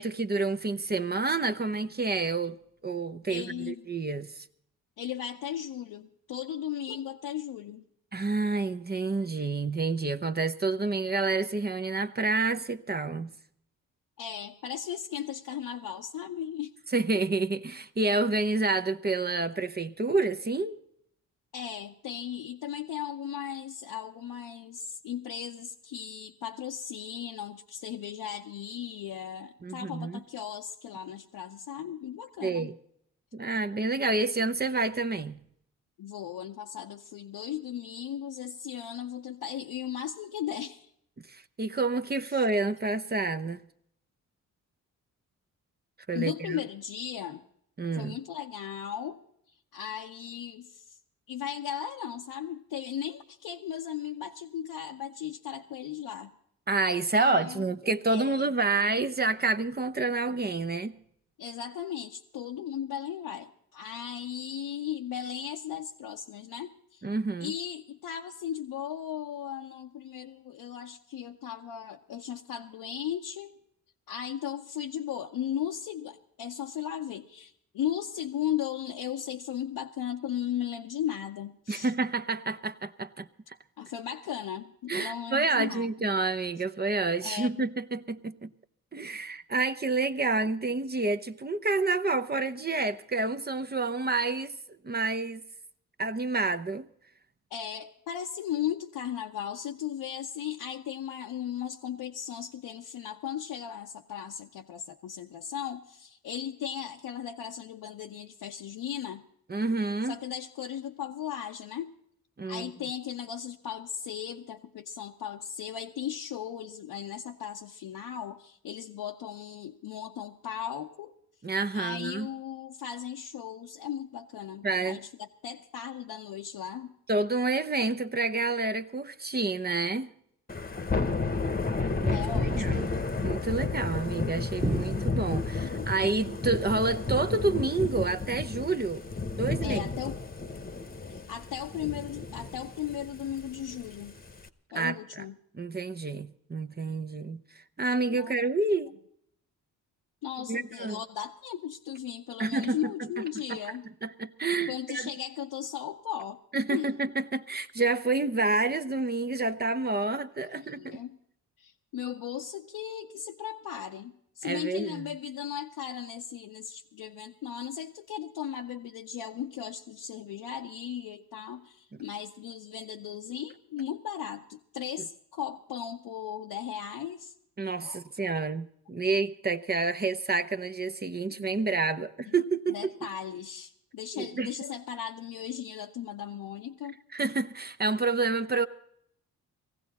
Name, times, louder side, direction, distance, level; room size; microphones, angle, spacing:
voice 1, 0.0-2.5 2.8-4.4 8.1-13.3 16.9-20.8 29.6-30.2 32.4-32.8 33.3-35.4 41.3-43.6 46.1-46.6 47.8-48.2 56.7-61.0 67.0-67.5 81.7-83.3 84.9-88.5 88.9-94.6 94.8-95.4 96.0-96.9 109.5-110.1 112.4-112.7 121.4-122.3 124.6-125.0 127.1-130.1 132.0-132.9 133.2-139.0 139.3-139.9 144.8-145.2 145.6-147.4 147.8-148.9 150.5-151.0 152.4-152.9 153.5-153.6 154.0-155.1 156.5-161.0 164.4-165.1 177.6-182.9 184.1-184.5 187.1-188.7, right 3 dB, 25° right, 0.8 m, -29 dB
voice 2, 3.3-3.9 5.0-7.8 14.2-16.7 21.5-32.7 36.0-40.9 46.1-47.4 47.9-49.2 49.7-51.0 51.3-56.3 57.1-57.7 58.1-58.5 61.4-67.0 67.4-73.5 74.1-81.9 83.8-86.1 87.2-87.7 97.5-109.2 110.0-111.9 112.5-121.1 121.7-126.9 132.1-132.9 135.5-135.9 139.6-140.2 141.1-144.1 144.7-145.4 148.1-148.3 150.2-153.9 154.7-156.4 156.7-156.9 160.5-161.2 161.6-177.3 177.8-178.3 181.3-181.5 182.3-182.4 182.7-187.0, left 10 dB, 70° left, 0.8 m, -37 dB
Thunder / Rain, 130.5-144.5, left 4 dB, 25° left, 1.1 m, -32 dB
sound 1, 132.3-133.1 134.6-135.4 137.1-137.2, right 2 dB, 10° right, 1.3 m, -33 dB
18.5 x 15.0 x 4.1 m
supercardioid pair, 50°, 37 cm